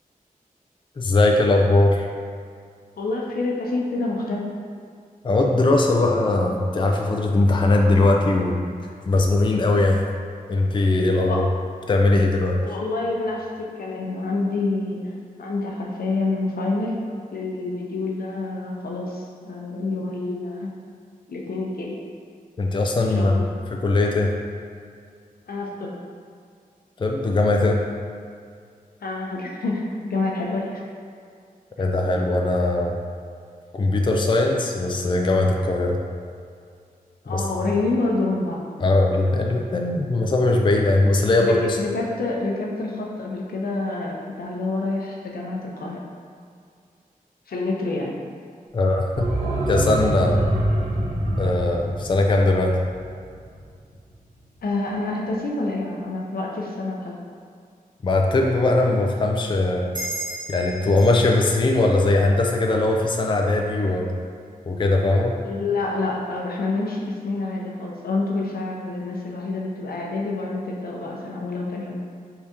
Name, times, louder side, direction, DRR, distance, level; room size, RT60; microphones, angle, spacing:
voice 1, 1.0-2.1 5.2-8.6 9.1-10.0 10.5-11.5 11.9-12.6 22.6-23.4 23.7-24.3 27.0-27.8 31.8-33.0 33.7-36.0 37.3-37.4 38.8-41.8 48.7-49.3 49.7-50.4 51.4-52.8 58.0-59.9 60.5-64.1 64.7-65.4, left 2 dB, 35° left, 1 dB, 0.4 m, -20 dB
voice 2, 3.0-4.5 11.3-11.4 12.6-17.0 17.3-20.7 21.3-22.0 23.2-23.5 25.5-25.9 29.0-30.8 37.2-38.6 41.4-46.0 47.5-48.1 54.6-57.2 65.4-71.9, left 3 dB, 85° left, -2 dB, 0.6 m, -27 dB
Deep sea monster, 49.1-53.8 54.1-54.2, right 1 dB, 65° right, 0.9 m, -26 dB
sound 1, 59.9-63.0, right 1 dB, 30° right, 1.4 m, -36 dB
4.7 x 3.5 x 2.8 m, 2.2 s
wide cardioid pair, 100°, 15 cm